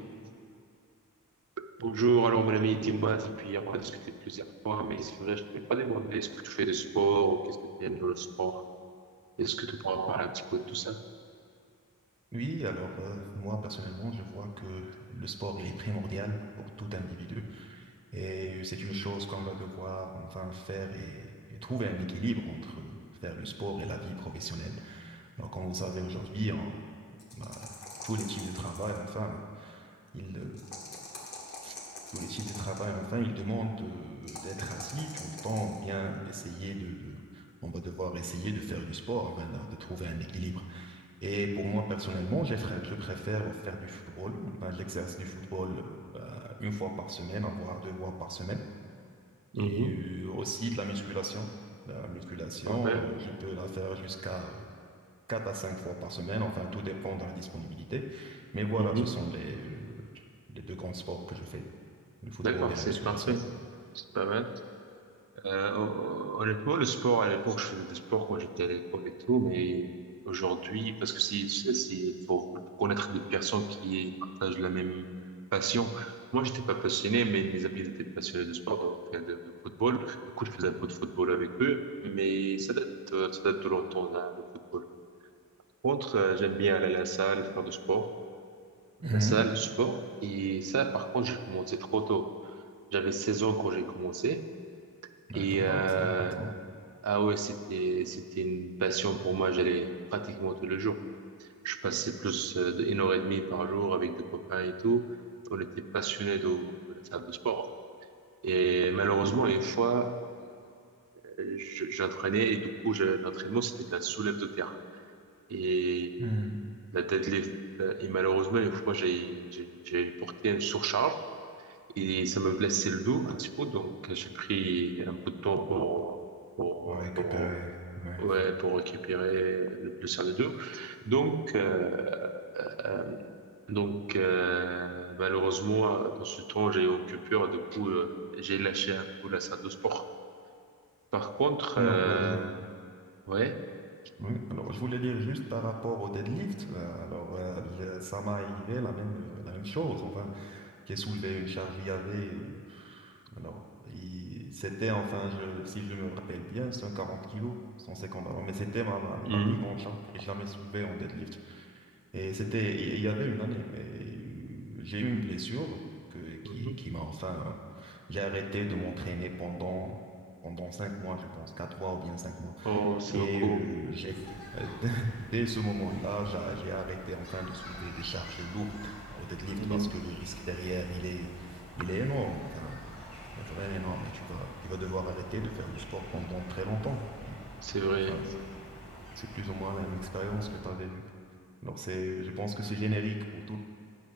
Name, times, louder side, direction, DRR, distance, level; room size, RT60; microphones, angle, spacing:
voice 1, 1.6-8.6 9.4-11.0 49.5-50.0 52.7-53.2 58.8-59.2 62.4-63.6 63.9-64.5 65.4-69.9 70.2-72.5 72.8-75.1 75.5-82.9 83.1-84.3 84.7-84.8 85.8-88.1 89.0-92.3 92.9-94.5 95.3-96.6 97.0-101.0 101.6-105.1 105.5-107.7 108.4-110.5 111.2-114.8 115.5-116.3 116.9-121.2 122.0-126.2 126.6-127.5 128.2-133.2 133.7-140.0 141.1-142.7 143.3-143.6 159.3-159.7 166.4-166.8 172.6-173.7 179.6-180.0 187.6-188.4, right 5 dB, 70° right, 10 dB, 0.5 m, -30 dB
voice 2, 12.3-26.8 27.4-27.6 28.0-30.6 31.6-31.8 32.1-48.6 49.5-51.5 51.9-54.7 55.3-60.2 60.5-61.6 62.2-63.3 89.0-89.4 95.3-96.1 96.4-96.5 116.2-116.6 126.9-128.3 141.8-142.5 144.2-161.9 162.1-165.8 166.1-170.0 170.4-172.8 173.1-182.8 183.1-187.4 188.1-188.2 189.2-191.0 191.6-193.6, right 1 dB, 25° right, 4 dB, 0.6 m, -36 dB
sound 1, 27.2-29.1 30.5-32.9 34.2-35.8, left 2 dB, 50° left, 1.6 m, -44 dB
sound 2, 174.1-190.6, equal, 25° left, 1.3 m, -47 dB
9.8 x 5.6 x 6.6 m, 2.3 s
head